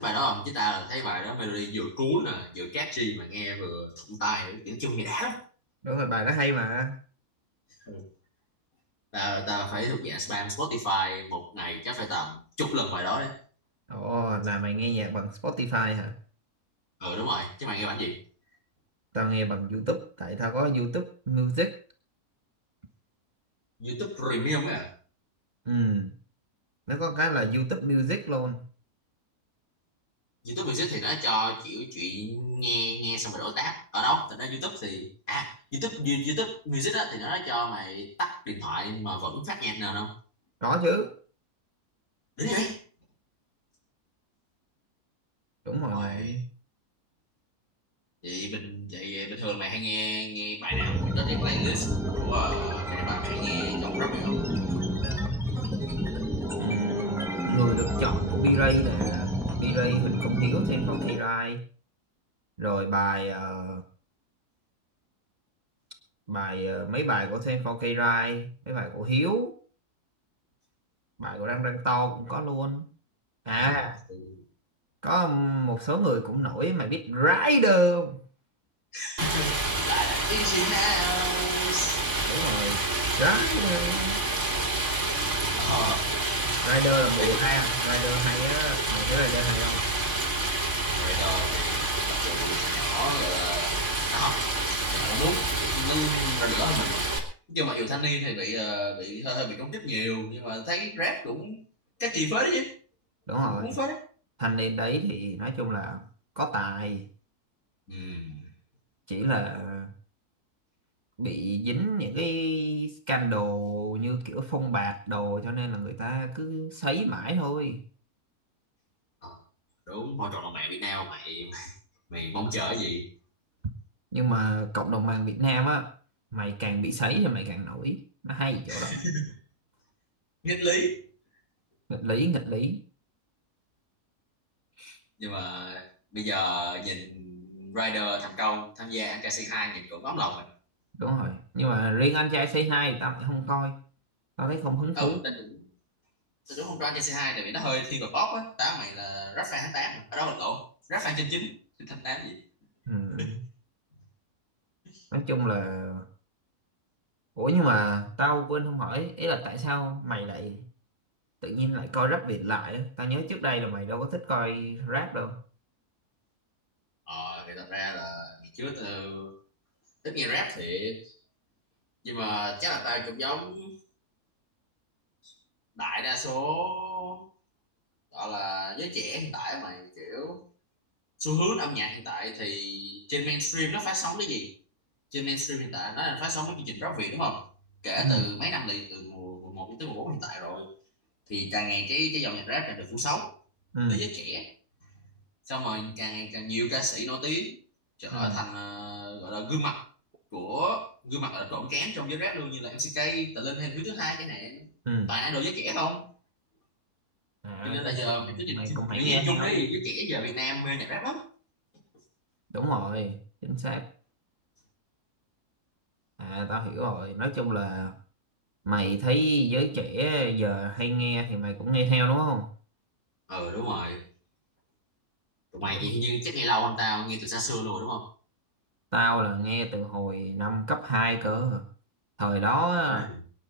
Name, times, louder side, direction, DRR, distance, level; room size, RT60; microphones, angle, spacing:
voice 1, 0.0-5.4 7.9-8.0 9.1-13.3 17.0-18.2 23.8-24.9 30.4-40.1 42.4-42.8 45.9-46.3 48.2-51.9 52.1-54.3 73.5-73.8 74.1-74.4 78.9-79.6 79.8-82.0 85.6-86.0 87.2-87.4 90.8-93.8 94.1-94.4 94.7-95.4 95.7-97.0 97.5-101.6 102.0-102.7 103.4-103.9 107.9-108.5 119.2-119.4 119.9-121.7 122.1-123.0 128.7-129.3 130.4-131.0 135.2-135.8 136.1-140.4 145.0-145.7 146.5-150.6 150.9-152.4 153.2-153.3 154.9-155.0 167.1-169.3 170.0-171.1 172.0-173.7 175.2-175.3 175.8-177.2 178.1-180.4 181.2-184.5 185.1-187.4 187.8-190.7 191.3-193.3 193.9-194.4 195.5-197.6 198.0-199.8 200.3-204.7 205.1-206.0 207.6-211.2 223.3-224.0 225.5-228.0 232.9-233.2, equal, 65° left, 0 dB, 5.6 m, -31 dB
voice 2, 5.8-7.0 13.9-16.1 19.1-21.7 25.6-26.1 26.9-28.6 40.6-41.1 45.6-46.5 56.6-61.6 62.6-63.8 66.3-69.5 71.2-72.9 73.5-74.0 75.0-78.2 82.3-82.8 83.2-84.2 86.6-89.8 103.3-103.7 104.4-106.1 106.4-107.1 109.1-109.9 111.2-117.8 124.1-125.9 126.3-128.0 128.2-129.0 131.9-132.8 134.8-135.0 141.0-143.7 144.4-145.2 152.9-153.4 155.1-156.0 157.4-160.7 161.4-165.4 188.0-188.2 193.7-194.0 198.1-198.4 204.9-205.1 207.4-209.6 212.5-213.8 216.2-217.9 218.6-222.5 225.6-225.9 228.9-231.7 232.2-233.1, right 2 dB, 30° right, 5 dB, 1.5 m, -27 dB
sound 1, 50.7-61.2, equal, ahead, 2.4 m, -29 dB
Stream, 79.2-97.2, right 2 dB, 50° right, 3.6 m, -28 dB
23.5 x 11.0 x 4.1 m, 0.40 s
omnidirectional pair, 1.6 m